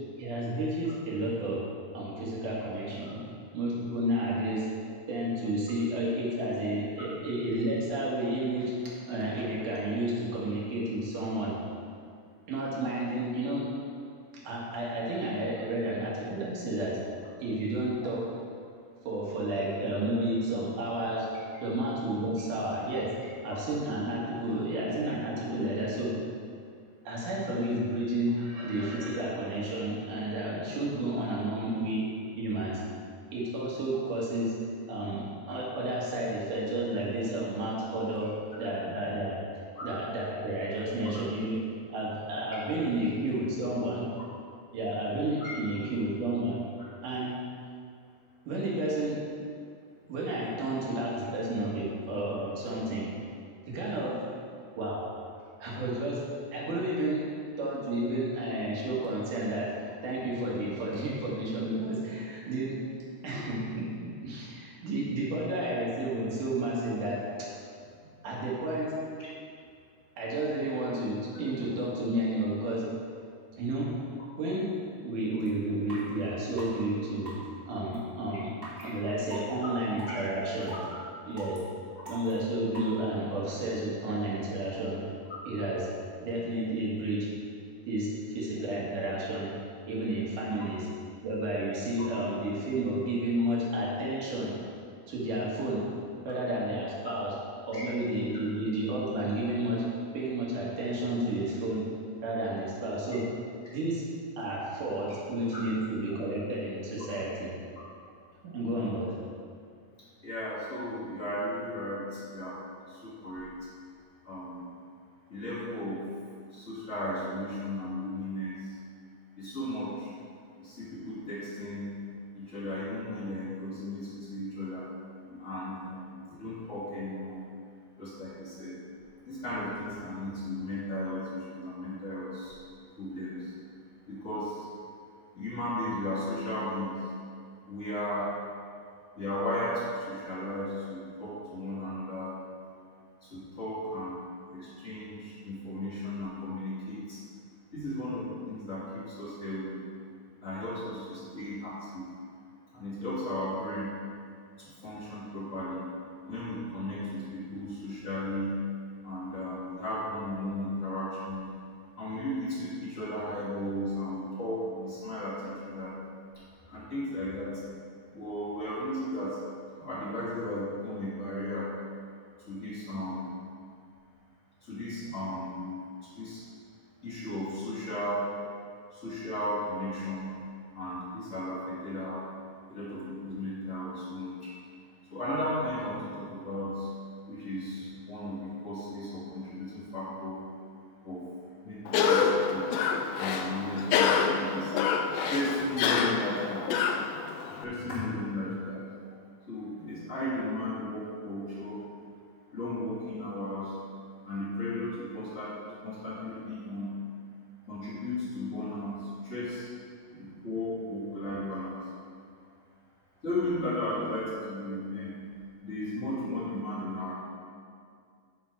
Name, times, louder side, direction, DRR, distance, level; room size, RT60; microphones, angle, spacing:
voice 1, 0.2-1.6 1.9-3.2 3.5-4.7 5.1-11.6 12.5-13.7 14.4-17.0 17.4-18.3 19.0-21.3 21.6-23.1 23.4-26.1 27.0-32.0 32.4-32.8 33.3-34.5 34.9-39.4 39.8-41.6 41.9-44.1 44.7-46.6 47.0-47.4 48.5-49.2 50.1-53.1 53.7-54.2 54.8-55.1 55.6-57.2 57.6-59.8 60.0-62.8 63.2-67.5 68.2-68.9 70.2-72.9 73.6-73.9 74.4-74.7 75.0-77.3 77.7-78.5 78.8-80.7 81.3-81.6 82.1-85.0 85.5-85.9 86.2-87.3 87.8-89.5 89.9-90.9 91.2-94.5 95.1-95.8 96.2-97.3 97.7-99.9 100.1-101.9 102.2-103.3 103.7-104.1 104.4-107.5 108.4-109.1, right 1 dB, 80° right, -5 dB, 3.4 m, -31 dB
sound 1, 75.4-75.5 75.9-76.0 76.6-76.7 77.2-77.4 77.9-78.0 78.6-78.8 79.3-79.4 80.0-80.2 80.6-80.8 81.4-81.6 82.0-82.3 82.7-82.8, right 2 dB, 20° right, 1.9 m, -41 dB
voice 2, 108.6-109.0 110.2-112.5 112.9-113.5 114.2-114.6 115.3-116.1 116.5-118.7 119.4-120.1 120.6-122.0 122.3-124.8 125.3-127.4 128.0-128.8 129.2-132.6 133.0-133.5 134.1-134.7 135.3-137.0 137.7-138.3 139.2-142.4 143.3-144.2 144.5-147.2 147.7-149.8 150.4-152.1 152.7-154.0 154.6-155.9 156.3-158.6 159.0-161.5 162.0-165.9 166.7-167.6 168.1-169.4 169.7-171.7 172.5-173.3 174.6-175.8 176.1-176.4 177.0-178.2 178.9-180.4 180.7-182.3 182.7-184.5 185.1-186.9 187.3-190.4 191.0-191.2 191.6-192.7 193.2-194.7 195.1-196.7 197.6-198.9 199.5-201.8 202.5-203.7 204.2-205.6 205.8-207.0 207.7-209.7 210.1-211.8 213.2-215.2 215.6-217.1, left 1 dB, 25° left, -9 dB, 2.7 m, -35 dB
Cough, 191.9-197.6, left 6 dB, 90° left, 1.5 m, -27 dB
9.0 x 6.8 x 4.8 m, 2.2 s
omnidirectional pair, 3.6 m